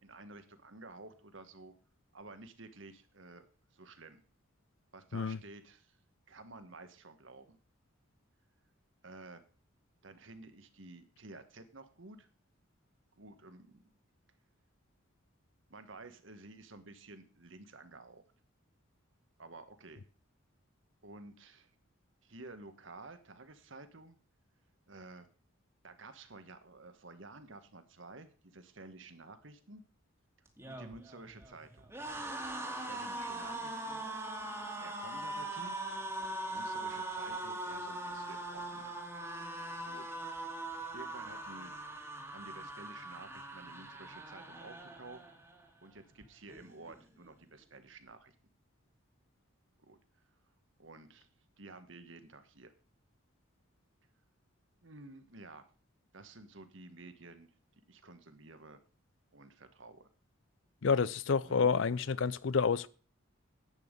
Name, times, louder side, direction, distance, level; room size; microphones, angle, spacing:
voice 1, 0.0-1.7 2.1-3.4 3.7-4.2 4.9-6.0 6.3-7.6 9.0-9.4 10.0-12.3 13.2-13.9 15.7-18.2 19.4-20.0 21.0-21.7 22.2-24.2 24.9-25.3 25.8-29.8 30.6-31.9 32.7-34.0 34.8-35.9 36.5-39.0 39.8-40.1 40.9-41.8 42.3-45.2 45.8-48.3 49.8-50.0 50.8-51.3 51.6-52.7 54.8-55.6 56.1-58.8 59.3-60.1 61.4-61.8, right 2 dB, 65° right, 1.4 m, -52 dB
sound 1, 30.5-45.7 46.0-46.2 46.5-47.3, right 2 dB, 10° right, 1.8 m, -41 dB
voice 2, 60.8-62.9, left 5 dB, 65° left, 0.5 m, -29 dB
11.0 x 8.6 x 5.2 m
head